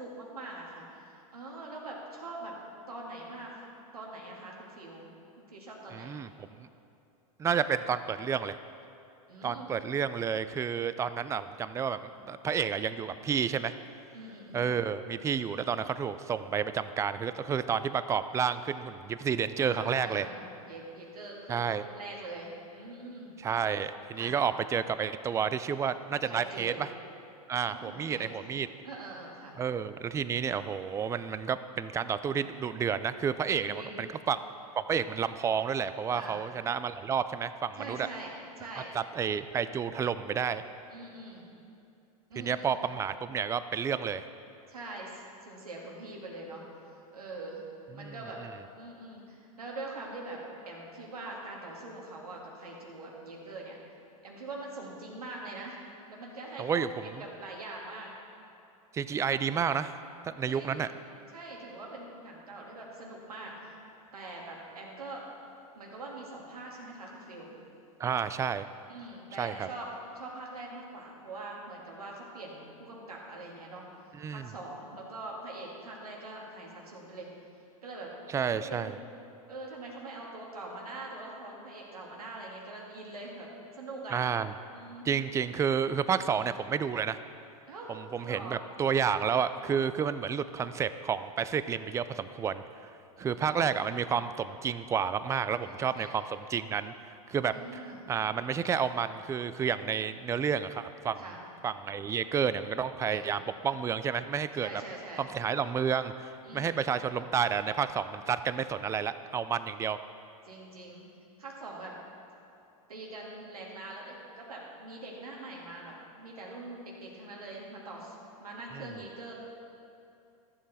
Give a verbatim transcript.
นุกมากๆค่ะอ๋อแล้วแบบชอบแบบตอนไหนมากตอนไหนอะคะคุณฟิวคุณฟิวชอบตอนไหนอืมผมน่าจะเป็นตอนเปิดเรื่องเลยอืตอนมเปิดเรื่องเลยคือตอนนั้นอ่ะผมจำได้ว่าแบบพระเอกอ่ะยังอยู่กับพี่ใช่ไหมอืมเออมีพี่อยู่แล้วตอนนั้นเขาถูกส่งไปประจำการคือก็คือตอนที่ประกอบร่างขึ้นหุ่นยิปซีเดนเจอร์ครั้งแรกเลยเยเยเกอร์ใช่ครั้งแรกเลยอืมใช่ทีนี้ก็ออกไปเจอกับไอ้ตัวที่ชื่อว่าน่าจะไนฟ์เฮดป่ะอ่าหัวมีดไอ้หัวมีด เออเออเออค่ะเออแล้วทีนี้เนี่ยโอ้โหมันมันก็เป็นการต่อสู้ที่ดุเดือดนะคือพระเอกเนี่ยมันมันก็ฝั่งฝั่งพระเอกมันลำพองด้วยแหละเพราะว่าเขาชนะมาหลายรอบใช่ไหมฝั่งมนุษย์อ่ะใช่ใช่ใช่มาจัดไอ้ไคจูถล่มไปได้อืมอืมอืทีมเนี้ยพอประมาทปุ๊บเนี่ยก็เป็นเรื่องเลยใช่สูญเสียคนพี่ไปเลยเนาะเอออืมันก็แบบมอืมอืมอืมแล้วด้วยความที่แบบแอมคิดว่าการต่อสู้ของเขาอะกับไคจูอะเยเกอร์เนี่ยแอมคิดว่ามันสมจริงมากเลยนะแล้วมันก็ให้โอ้ยผม เห็นแบบหลายอย่างมาก ซี จี ไอ ดีมากนะถ้าในยุคนั้นน่ะใช่ถือว่าเป็นหนังเก่าที่แบบสนุกมากแต่แบบแอมก็เหมือนกับว่ามีสองภาคใช่ไหมคะคุณฟิลอ่าใช่อืมแต่แอใช่ครับมชอบชอบภาคแรกมากกว่าเพราะว่าเหมือนกับว่าเขาเปลี่ยนผู้กำกับอะไรเงี้ยเนาะอืมภาคสองแล้วก็พระเอกภาคแรกก็หายสาบสูญไปเลยก็เลยแบบใช่เอ๊ะใช่เออทำไมเขาไม่เอาตัวเก่ามาหน้าตัวละครพระเอกเก่ามาหน้าอะไรเงี้ยกำลังอินเลยแบบสนุกอ่ะอ่าอืมจริงจริงคือคือภาคสองเนี่ยผมไม่ดูเลยนะเอ้าผมผมจริงเหรอเห็นแบบตัวอย่างแล้วอ่ะคือคือมันเหมือนหลุดคอนเซปต์ของ Pacific Rim ไปเยอะพอสมควรคือภาคแรกอ่ะมันมีความสมจริงกว่ามากๆแล้วผมชอบในความสมจริงนั้นคือแบบอืมอ่ามันไม่ใช่แค่เอามันคือคืออย่างในเนื้อเรื่องอะครับฝั่งค่ะฝั่งไอ้เยเกอร์เนี่ยมันก็ต้องพยายามปกป้องเมืองใช่ไหมไม่ให้เกิดแบบใช่ใช่ใช่ความเสียหายต่อเมืองอืม ไม่ให้ประชาชนล้มตายแต่ในภาคสองมันซัดกันไม่สนอะไรละเอามันอย่างเดียวจริงจริงภาคสองแบบตีกันแรงนาแล้วก็แบบมีเด็กหน้าใหม่มาแบบมีแต่รุ่นเด็กๆทั้งนั้นเลยมาต่อมานั่งเครื่องอืมยีเกอร์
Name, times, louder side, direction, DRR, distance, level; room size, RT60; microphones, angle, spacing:
voice 1, 0.0-2.5 2.9-3.7 3.9-5.1 5.3-6.2 9.3-9.7 14.1-14.7 19.6-23.3 24.2-24.4 26.2-26.9 27.7-28.5 28.8-29.5 33.4-34.0 36.1-36.4 37.8-38.9 40.9-41.5 42.3-42.7 44.7-46.6 47.1-47.6 47.9-48.4 48.8-53.8 54.2-55.8 56.1-58.1 60.4-60.9 61.3-63.7 64.1-65.2 65.8-67.5 68.9-73.8 74.3-77.3 77.8-78.1 78.5-78.9 79.5-83.5 83.8-84.3 84.7-85.1 87.7-88.6 93.2-94.1 95.6-96.2 97.5-98.1 101.2-101.4 103.1-103.3 104.6-105.3 106.4-106.8 108.3-108.4 110.4-111.0 111.4-112.0 112.9-118.1 118.4-119.3, right 2 dB, 85° right, -2 dB, 2.0 m, -43 dB
voice 2, 5.9-6.3 6.6-6.7 7.4-8.6 9.4-12.0 12.2-13.7 14.5-20.3 21.5-21.8 23.4-26.9 27.5-28.7 29.6-34.4 34.8-38.1 38.9-40.6 42.4-44.2 48.0-48.1 56.6-57.1 58.9-59.9 60.2-60.9 68.0-68.7 69.4-69.7 74.2-74.5 78.3-78.9 84.1-84.5 85.0-87.2 87.9-92.6 93.2-96.9 97.3-97.8 98.1-101.2 101.6-104.7 105.2-110.0 118.7-118.9, right 7 dB, 15° right, 13 dB, 0.3 m, -30 dB
14.0 x 7.3 x 4.2 m, 2.7 s
hypercardioid pair, 95°, 19 cm